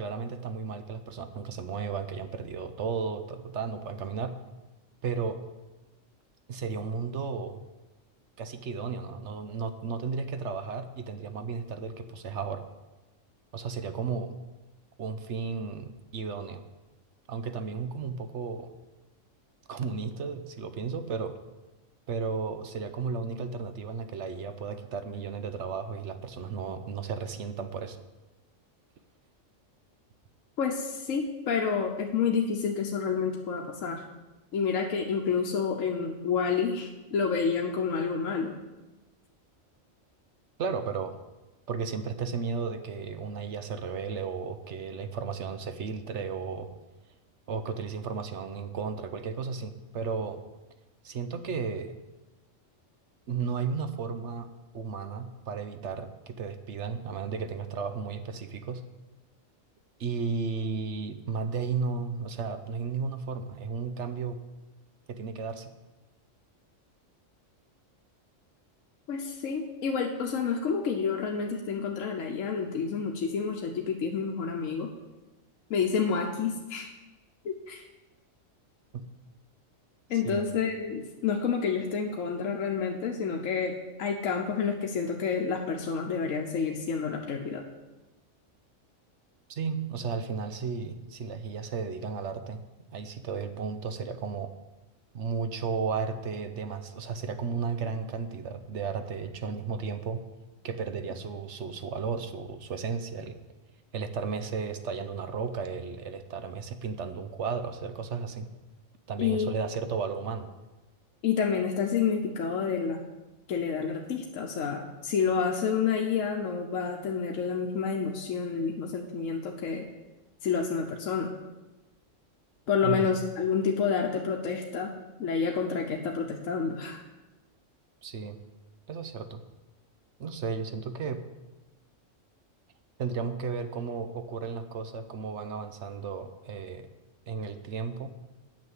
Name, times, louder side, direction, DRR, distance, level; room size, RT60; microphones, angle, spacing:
voice 1, 0.0-4.3 5.0-5.4 6.5-7.6 8.4-12.6 13.5-14.3 15.0-16.6 17.3-18.7 19.7-21.4 22.1-28.0 40.6-41.1 41.7-46.7 47.5-50.4 51.0-51.9 53.3-54.5 54.7-58.8 60.0-64.4 65.1-65.7 78.9-79.0 80.2-80.5 89.5-92.6 92.9-94.5 95.1-100.2 100.6-103.4 103.9-108.5 109.1-110.5 122.8-123.1 128.0-128.4 128.9-129.4 130.2-131.2 133.0-136.9 137.3-138.1, right 5 dB, 65° right, 9 dB, 1.1 m, -34 dB
voice 2, 30.6-34.0 34.5-38.5 69.1-74.9 75.7-76.9 77.4-77.9 80.1-87.6 109.2-109.5 111.2-113.0 113.5-119.9 120.4-121.3 122.7-124.9 125.2-127.0, left 6 dB, 80° left, 1 dB, 1.2 m, -29 dB
8.7 x 6.4 x 8.2 m, 1.1 s
omnidirectional pair, 1.3 m